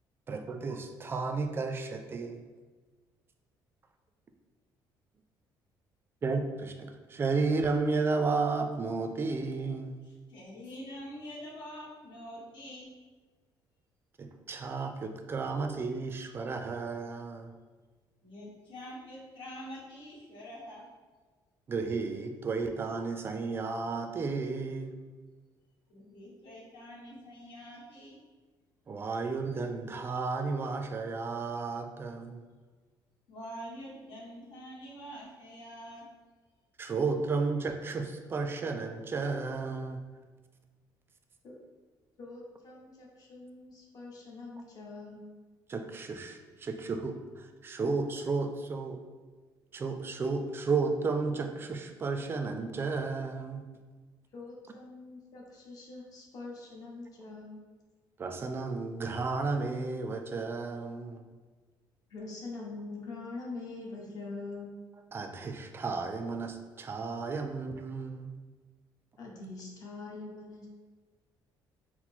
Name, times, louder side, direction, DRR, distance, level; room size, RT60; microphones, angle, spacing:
voice 1, 0.3-2.4 6.2-10.0 14.2-17.5 21.7-24.9 28.9-32.4 36.8-40.0 45.7-49.0 49.7-53.6 58.2-61.2 65.1-68.3, right 4 dB, 30° right, 6 dB, 0.4 m, -33 dB
voice 2, 10.0-12.9 18.2-20.8 25.9-28.2 33.3-36.1, equal, 75° left, -5 dB, 1.2 m, -45 dB
voice 3, 42.2-45.2 54.3-57.6 62.1-64.7 69.2-70.7, left 3 dB, 50° left, -3 dB, 1.0 m, -44 dB
4.1 x 2.0 x 4.3 m, 1.4 s
cardioid pair, 130°, 8 cm